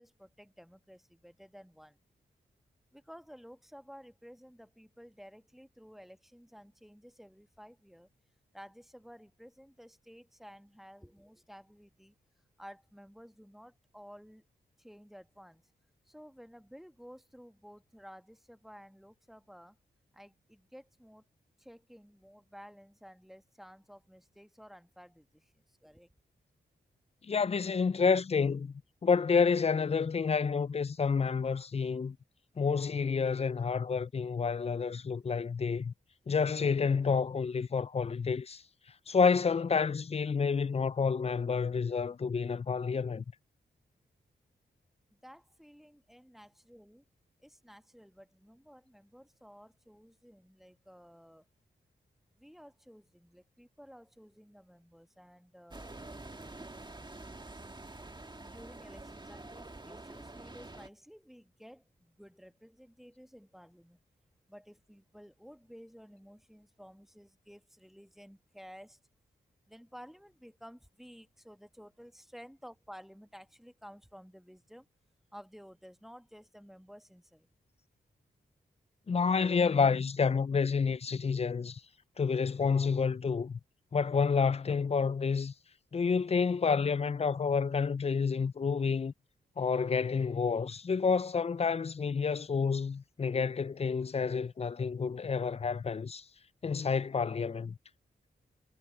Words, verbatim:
protect democracy better than one. Because the Lok Sabha represents the people directly through elections and changes every five years, Rajya Sabha represents the states and has more stability. Our members do not all change at once. So when a bill goes through both Rajya Sabha and Lok Sabha, I, it gets more checking, more balance, and less chance of mistakes or unfair decisions. Correct. Yeah, this is interesting. But there is another thing I noticed some members seem more serious and hardworking while others look like they just sit and talk only for politics. So I sometimes feel maybe not all members deserve to be in a parliament. That feeling in natural is natural, but remember, members are chosen like uh, we are choosing, like people are choosing the members, and uh, during elections, and if we choose leaders wisely, we get good representatives in parliament. But if people vote based on emotions, promises, gifts, religion, caste, then parliament becomes weak. So the total strength of parliament actually comes from the wisdom of the voters, not just the members inside. Now I realize democracy needs citizens to be responsible too. But one last thing for this, do you think parliament of our country is improving or getting worse? Because sometimes media shows negative things as if nothing good ever happens inside parliament.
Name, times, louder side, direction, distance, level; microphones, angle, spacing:
voice 1, 0.0-2.0 2.9-8.1 8.5-12.2 12.6-14.4 14.8-15.6 16.0-19.8 20.1-21.2 21.6-26.1 45.2-47.0 47.4-51.5 52.4-56.1 58.0-64.0 64.5-69.0 69.7-74.9 75.3-77.5, equal, ahead, 1.3 m, -54 dB
voice 2, 27.2-32.2 32.6-35.9 36.3-38.6 39.1-43.2 79.1-81.8 82.2-83.6 83.9-85.5 85.9-89.1 89.6-96.2 96.6-97.8, left 5 dB, 30° left, 0.4 m, -29 dB
sound 1, 55.7-60.9, right 2 dB, 25° right, 1.8 m, -47 dB
cardioid pair, 50°, 20 cm